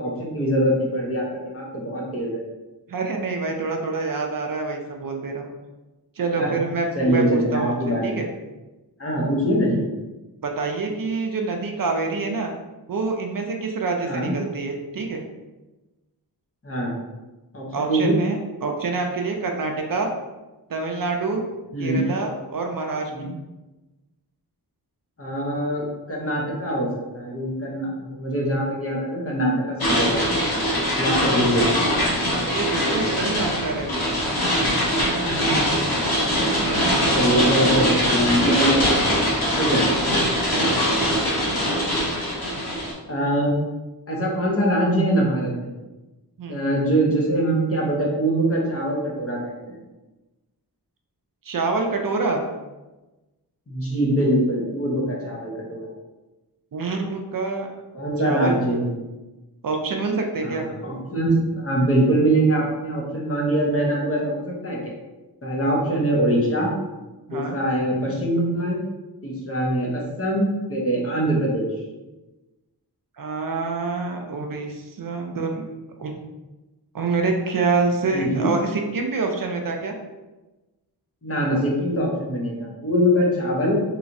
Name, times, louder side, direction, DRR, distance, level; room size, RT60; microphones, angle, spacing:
voice 1, 0.0-2.4 6.4-6.5 6.9-8.2 9.0-9.8 14.0-14.3 16.6-16.9 17.5-18.2 21.7-22.0 23.1-23.3 25.2-31.7 35.2-36.0 36.3-39.8 43.1-43.6 44.1-45.7 46.5-49.8 53.7-55.8 57.9-58.9 60.4-64.8 65.4-66.7 67.3-68.9 69.2-71.7 78.1-78.6 81.2-83.8, right 1 dB, 35° left, -3 dB, 0.9 m, -23 dB
voice 2, 2.9-5.5 6.2-8.3 10.4-12.5 12.9-15.2 17.7-20.1 20.7-21.4 21.8-23.3 32.4-33.9 36.7-37.1 40.0-40.1 40.5-40.8 46.4-46.6 51.4-52.4 56.7-57.7 58.2-58.6 59.6-60.7 67.3-67.6 73.2-75.7 76.0-76.2 76.9-79.9, right 3 dB, 55° right, 3 dB, 0.5 m, -26 dB
sound 1, 29.8-42.9, equal, 60° left, 1.0 m, -22 dB
3.1 x 2.9 x 2.6 m, 1.1 s
wide cardioid pair, 85°, 41 cm